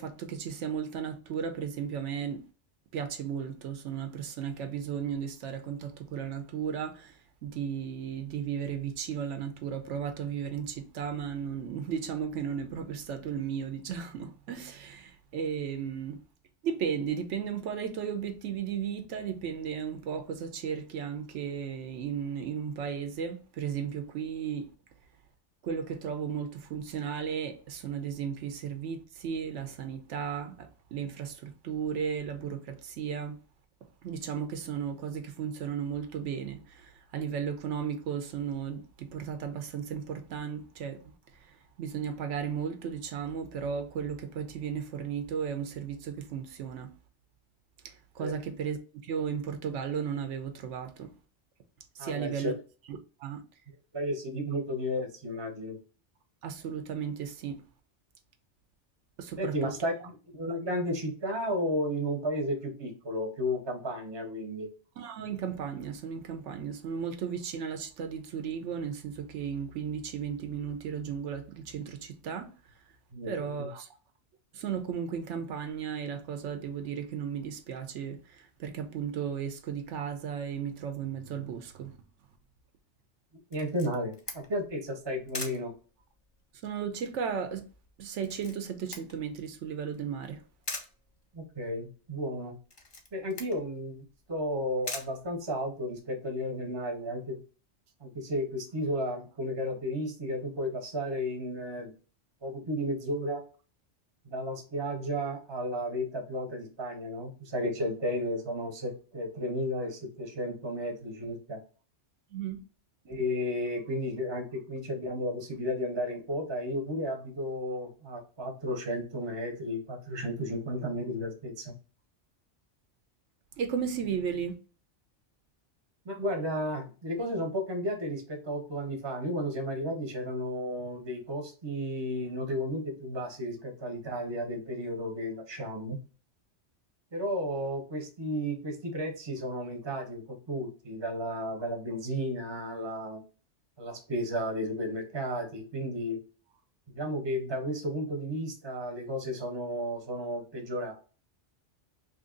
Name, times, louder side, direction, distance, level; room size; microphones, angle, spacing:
voice 1, 0.0-2.5 2.9-16.2 16.6-24.7 25.6-33.4 34.0-41.1 41.5-46.9 47.8-48.8 49.0-51.1 52.0-52.5 52.9-53.4 56.4-57.6 59.2-59.7 65.0-72.5 73.3-73.9 74.5-82.0 86.6-87.7 88.0-90.4 112.3-112.6 123.6-124.6, right 7 dB, 85° right, 0.9 m, -35 dB
voice 2, 52.0-52.6 53.9-55.8 59.4-59.9 60.3-64.7 73.1-73.7 83.5-85.7 91.3-92.6 93.1-97.4 98.0-101.9 102.4-103.4 104.2-111.6 113.0-121.7 126.0-136.0 137.1-143.2 143.8-146.2 146.9-150.9, equal, 25° right, 0.7 m, -33 dB
Camera, 83.5-96.0, left 3 dB, 35° left, 0.7 m, -44 dB
3.0 x 2.6 x 3.7 m
omnidirectional pair, 1.2 m